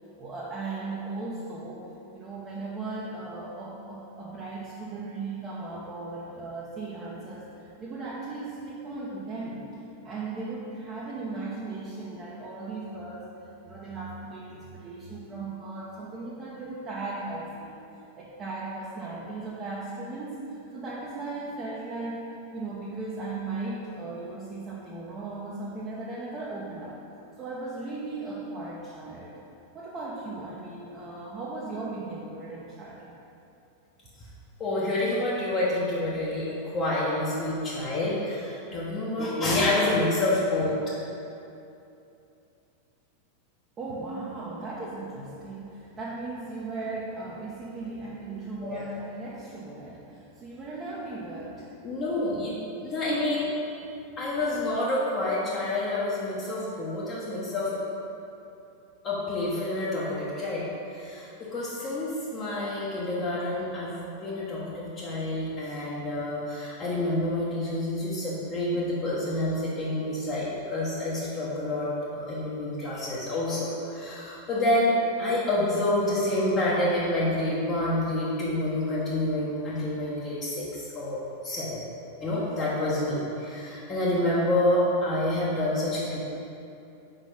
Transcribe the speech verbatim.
Uh, and also, you know, whenever uh, a, a, a bride student really come up or would uh, say answers, they would actually stick on to them, and they would have an imagination that all these girls, you know, they have to take inspiration from her, something like that. They would tag also, like tag personalities of tag students. So that is why I felt like, you know, because I might, uh, you know, say something wrong or something like that, I never opened up. So I was really a quiet child. What about you? I mean, uh, how was your behavior in childhood? Oh, hearing about you, I think you were really a quiet and a sweet child. Talking about me, I was a mix of both. Oh wow, that is interesting. That means you were uh, basically an introvert and an extrovert. So you were an ambivert. No, you, no, I mean, I was not a quiet child. I was a mix of both. I was a mix of a playful and a talkative child. Because since my kindergarten, I've been a talkative child, and uh, I remember my teachers used to separate with the person I'm sitting beside because I used to talk a lot uh, in between classes also. But then I observed the same pattern in my grade one, grade two, and continuing until my grade six or seven. You know, that was me. And I remember I have done such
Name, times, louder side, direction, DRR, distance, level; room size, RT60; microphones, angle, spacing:
voice 1, 0.2-1.8 2.1-13.3 13.6-17.8 18.1-27.0 27.4-29.4 29.7-33.1 43.8-51.7 52.3-52.4, right 3 dB, 25° right, -6 dB, 0.8 m, -37 dB
voice 2, 34.6-40.7 48.6-48.8 51.8-53.5 54.2-57.8 59.0-74.9 75.2-81.8 82.2-86.2, left 1 dB, 30° left, -8 dB, 1.0 m, -28 dB
4.9 x 4.0 x 5.6 m, 2.8 s
figure-of-eight pair, 90°, 0 cm